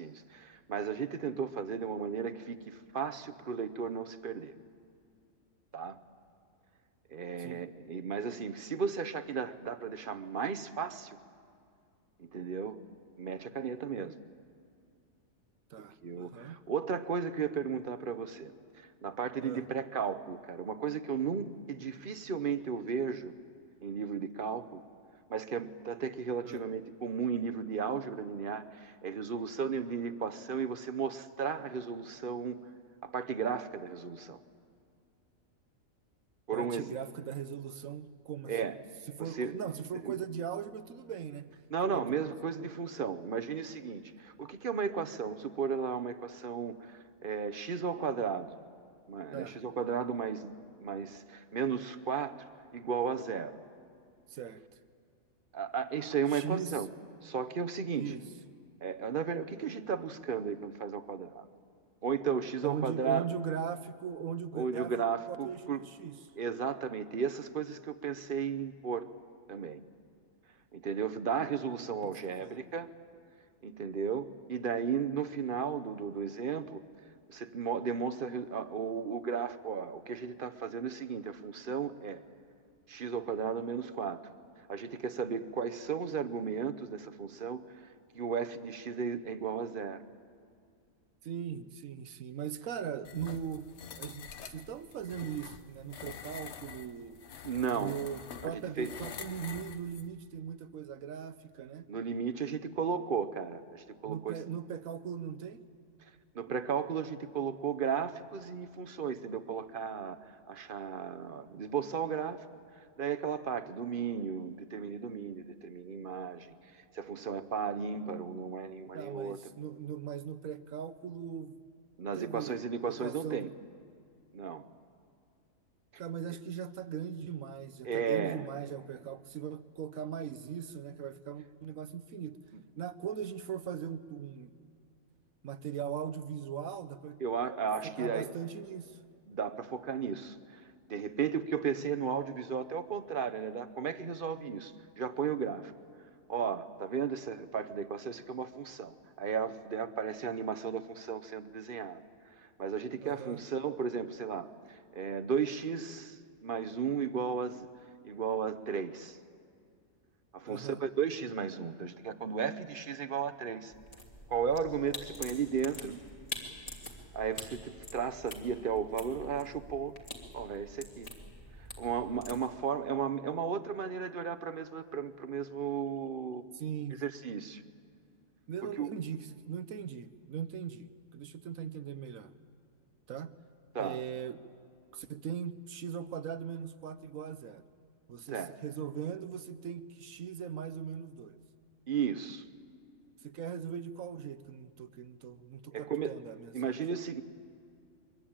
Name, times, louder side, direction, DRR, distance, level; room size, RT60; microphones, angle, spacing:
voice 1, 0.0-4.5 5.7-6.0 7.1-11.2 12.2-12.9 13.2-14.2 16.0-18.5 18.8-23.3 23.8-24.8 25.3-32.6 33.0-34.4 36.5-37.0 38.5-38.8 39.2-39.6 40.0-40.2 41.7-48.5 49.1-50.5 50.8-52.4 52.7-53.6 55.5-56.9 57.2-58.1 58.8-61.4 62.0-63.3 64.5-65.8 66.4-69.1 69.5-69.8 70.7-72.9 73.6-76.8 77.3-82.2 82.9-84.2 84.7-87.6 88.1-90.0 97.4-98.0 98.4-98.9 101.9-104.4 106.3-110.2 110.5-112.4 113.0-116.6 116.9-119.4 122.0-123.5 124.3-124.7 127.8-128.4 137.2-138.3 139.3-140.6 140.9-145.7 146.3-152.0 152.4-157.7 158.0-159.2 160.3-163.7 164.3-166.0 167.1-169.9 170.3-171.1 171.6-176.4 177.0-177.6 178.8-178.9 183.7-184.0 188.3-188.5 191.9-192.4 195.7-196.2 196.5-197.2, right 7 dB, 45° right, 10 dB, 0.9 m, -35 dB
voice 2, 15.7-16.6 19.4-19.6 26.4-26.6 36.5-38.7 39.1-41.5 41.9-42.2 49.3-49.6 54.3-54.6 56.3-56.7 57.9-58.2 62.6-64.9 65.3-66.2 72.0-72.1 72.4-72.6 91.2-93.7 94.0-97.2 97.7-101.9 104.0-105.6 118.9-121.6 122.2-123.5 126.0-132.4 132.8-134.5 135.4-137.2 137.8-139.0 153.0-153.4 160.5-160.8 176.5-177.0 178.5-182.3 183.1-183.3 183.8-184.4 184.9-187.6 188.1-191.4 193.2-196.8, right 8 dB, 80° right, 14 dB, 1.2 m, -39 dB
sound 1, 93.0-100.1, left 8 dB, 60° left, 1.1 m, -47 dB
sound 2, 163.7-172.4, left 1 dB, 25° left, 2.6 m, -46 dB
23.5 x 21.5 x 8.8 m, 2.3 s
omnidirectional pair, 1.4 m